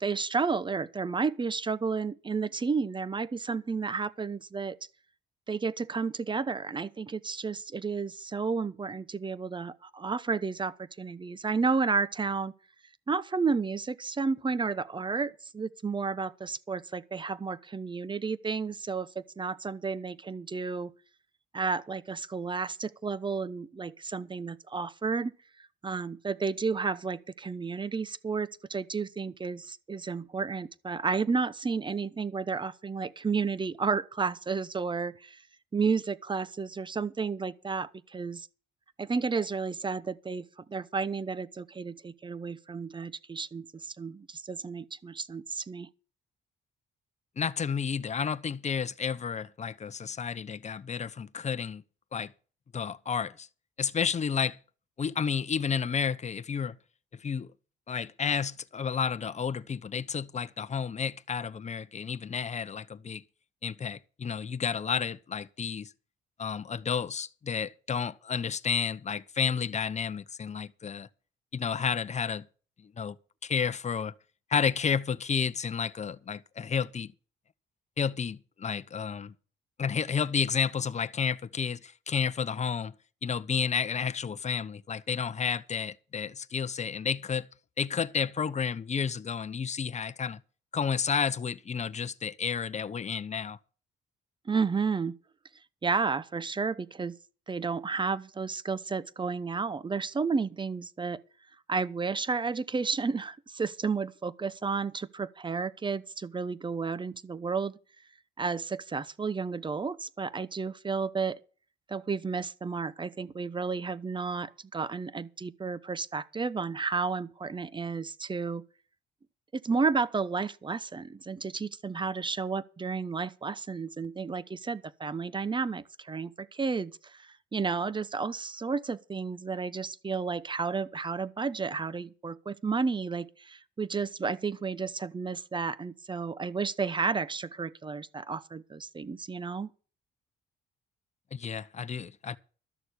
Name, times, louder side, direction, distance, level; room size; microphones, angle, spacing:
voice 1, 0.0-4.8 5.5-12.5 13.1-20.9 21.5-25.3 25.6-35.4 35.7-38.5 39.0-45.9 94.4-95.2 95.8-97.2 97.5-101.2 101.7-107.8 108.4-111.4 111.9-118.6 119.5-139.7, right 4 dB, 25° right, 0.8 m, -32 dB
voice 2, 47.4-51.8 52.1-52.3 52.7-53.5 53.8-54.6 55.0-56.8 57.2-57.5 57.9-63.2 63.6-65.9 66.4-71.1 71.5-72.5 72.8-73.2 73.4-74.1 74.5-77.1 78.0-79.3 79.8-82.9 83.2-87.5 87.8-90.4 90.7-93.6 141.3-142.4, left 6 dB, 35° left, 0.8 m, -31 dB
13.0 x 6.7 x 8.1 m
cardioid pair, 90°, 20 cm